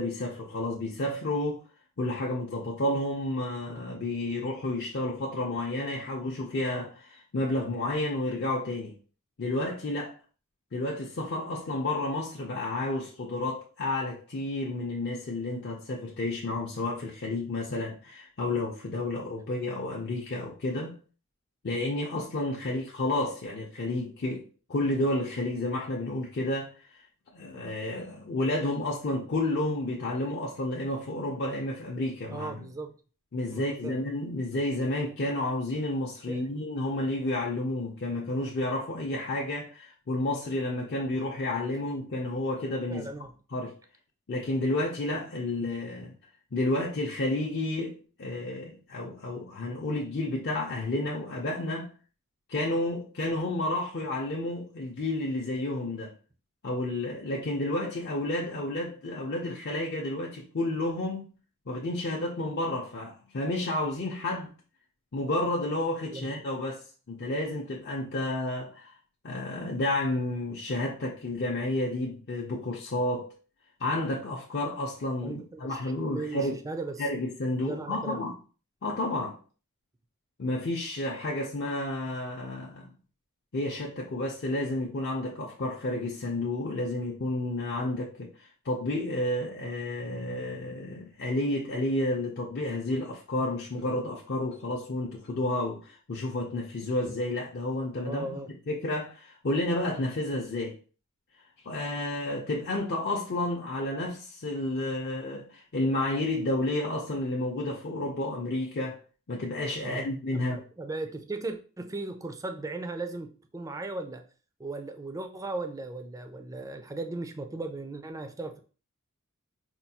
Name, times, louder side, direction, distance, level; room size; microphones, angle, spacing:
voice 1, 0.0-1.6 2.0-8.9 9.4-10.1 10.7-20.9 21.6-24.4 24.7-27.0 27.3-32.7 33.3-43.1 43.5-43.7 44.3-46.1 46.5-51.9 52.5-56.1 56.6-61.3 61.7-64.5 65.1-68.9 69.2-73.3 73.8-76.6 77.0-78.3 78.8-79.4 80.4-82.9 83.5-98.4 98.7-100.7 101.6-109.0 109.3-110.6, left 2 dB, 50° left, 0.6 m, -31 dB
voice 2, 32.3-32.9 33.5-34.0 36.3-36.5 42.9-43.3 66.1-66.3 75.2-77.0 77.6-78.2 98.1-98.5 109.8-110.1 110.3-114.2 114.6-118.6, right 2 dB, 15° right, 0.4 m, -37 dB
4.4 x 2.3 x 2.8 m
head